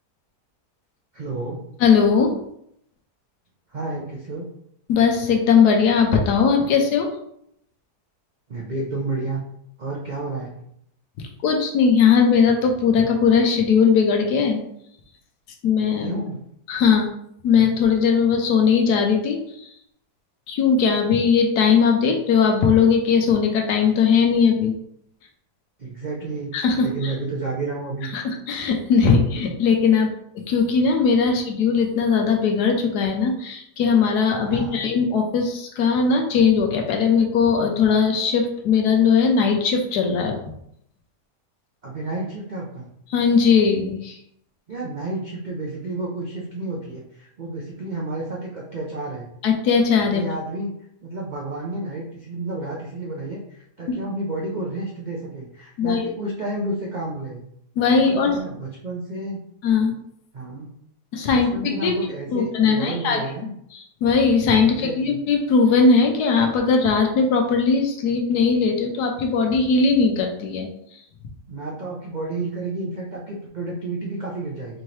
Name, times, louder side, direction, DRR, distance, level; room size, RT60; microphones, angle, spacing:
voice 1, 1.1-1.6 3.7-4.5 8.5-9.4 9.8-10.7 16.0-16.4 25.8-26.5 26.8-28.1 34.5-34.8 41.8-42.9 44.7-49.3 50.1-50.7 51.0-57.4 58.0-59.4 60.3-60.7 61.3-63.5 64.6-65.2 71.5-74.8, right 2 dB, 80° right, -3 dB, 0.4 m, -31 dB
voice 2, 1.8-2.4 4.9-7.1 11.4-14.6 15.6-16.1 16.7-17.1 17.4-19.7 20.5-24.7 26.5-27.1 28.1-30.1 30.5-40.4 43.1-44.2 49.4-50.2 55.8-56.2 57.8-58.4 59.6-59.9 61.1-61.9 62.3-63.2 63.7-70.7, left 5 dB, 75° left, 2 dB, 1.2 m, -19 dB
4.4 x 2.8 x 3.2 m, 0.72 s
omnidirectional pair, 1.8 m